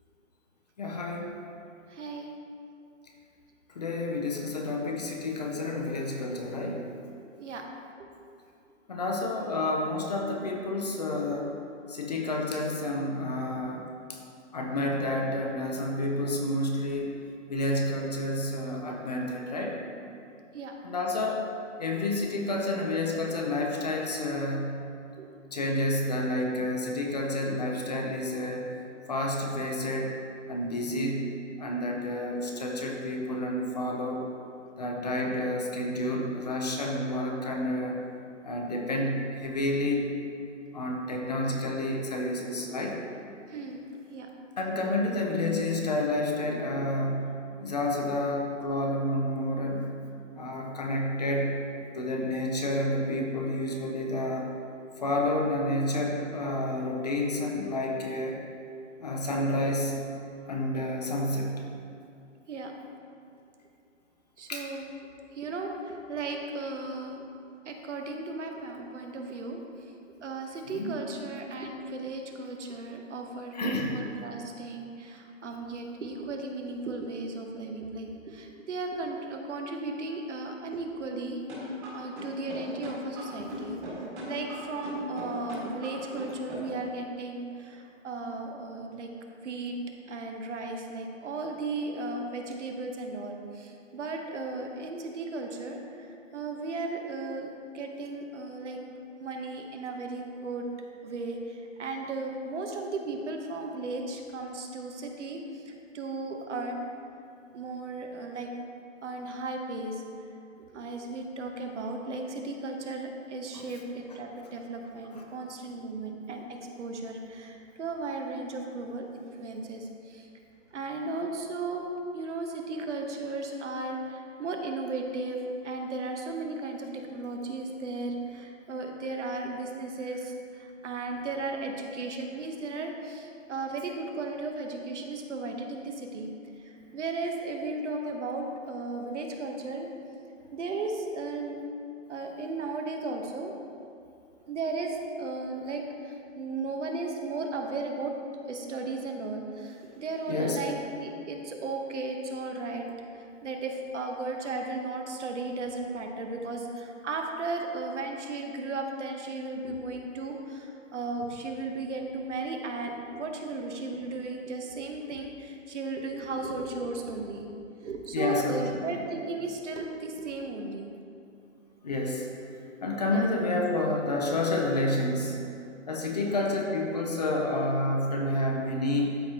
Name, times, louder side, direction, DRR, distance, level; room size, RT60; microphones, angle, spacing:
voice 1, 0.8-1.3 3.7-6.8 8.9-11.5 11.9-13.8 14.1-14.2 14.5-17.1 17.5-19.8 20.8-21.4 21.8-24.8 25.5-28.7 29.1-30.2 30.5-31.3 31.6-34.3 34.8-38.0 38.4-40.1 40.7-43.0 44.6-47.3 47.6-49.9 50.3-51.6 51.9-54.5 55.0-58.4 59.0-60.0 60.5-61.6 64.5-64.7 70.7-70.9 73.5-74.0 113.5-113.6 115.1-115.2 150.3-150.6 168.1-169.0 171.8-172.3 172.8-175.4 175.9-179.2, left 1 dB, 35° left, 0 dB, 0.6 m, -29 dB
voice 2, 1.9-2.4 7.4-7.6 8.0-8.1 20.5-20.7 25.2-25.4 43.5-44.3 62.5-62.7 64.4-64.9 65.3-67.3 67.6-69.6 70.2-89.1 89.4-89.7 90.1-98.8 99.2-100.7 101.0-106.9 107.5-108.5 109.0-110.0 110.7-120.3 120.7-136.3 136.6-139.9 140.5-141.6 142.1-143.6 144.5-148.2 148.5-152.9 153.4-167.5 167.8-170.9 173.1-173.3 178.2-178.5, right 3 dB, 65° right, 3 dB, 1.0 m, -35 dB
sound 1, 81.5-86.8, right 1 dB, 20° right, 1.8 m, -38 dB
12.5 x 4.5 x 2.9 m, 2.5 s
hypercardioid pair, 170°, 39 cm